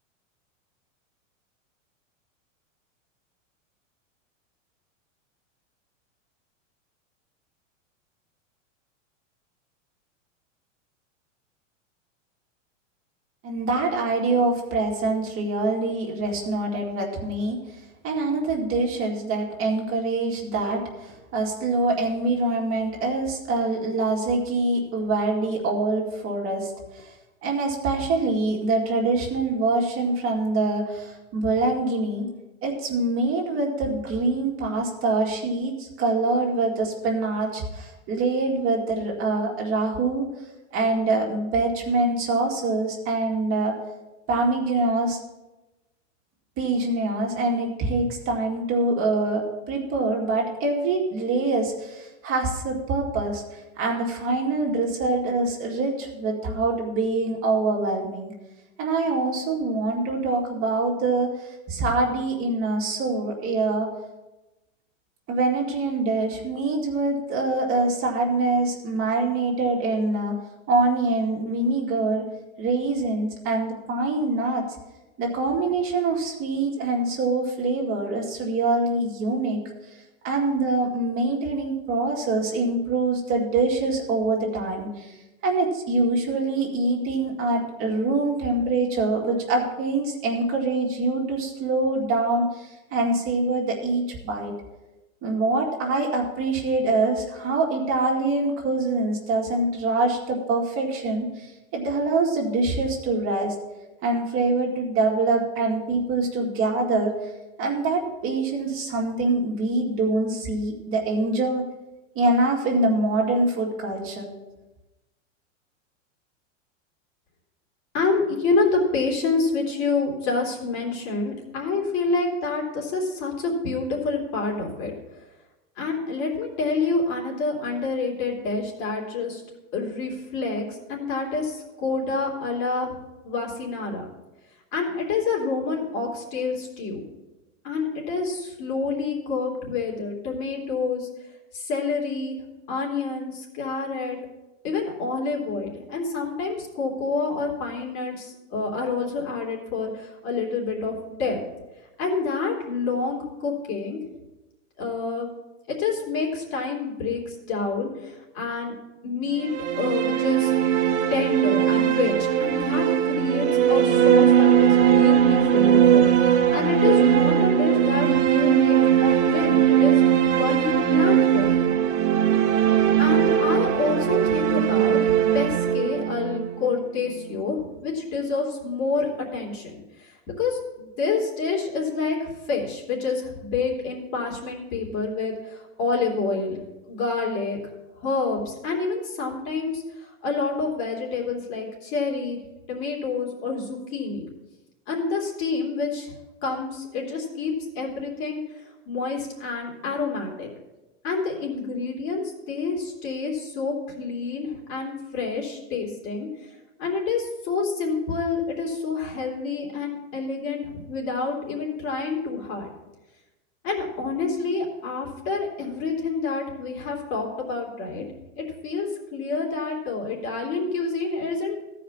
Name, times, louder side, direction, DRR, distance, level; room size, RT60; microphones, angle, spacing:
voice 1, 13.4-17.6 18.0-27.1 27.4-32.3 32.6-40.3 40.7-43.7 44.3-45.2 46.6-58.3 58.8-63.9 65.3-70.4 70.7-72.2 72.6-74.7 75.2-79.6 80.2-85.2 85.4-94.5 95.2-103.6 104.0-107.2 107.6-111.7 112.2-114.3, right 2 dB, 35° right, -1 dB, 2.1 m, -24 dB
voice 2, 117.9-124.9 125.8-129.4 129.7-132.9 133.2-134.0 134.7-137.0 137.6-141.1 141.5-142.4 142.7-144.2 144.6-151.4 152.0-154.0 154.8-155.3 155.7-158.7 159.0-159.5 159.8-160.5 161.1-170.0 170.3-171.6 173.0-175.0 175.3-186.6 186.9-187.6 188.0-192.4 192.7-194.3 194.9-196.1 196.4-198.4 198.9-200.5 201.0-206.3 206.8-212.7 213.6-218.0 218.4-218.9 219.1-221.6, left 4 dB, 45° left, -2 dB, 3.1 m, -28 dB
sound 1, 159.4-177.3, right 10 dB, 60° right, 1.3 m, -19 dB
13.5 x 5.1 x 7.0 m, 1.1 s
hypercardioid pair, 125°, 39 cm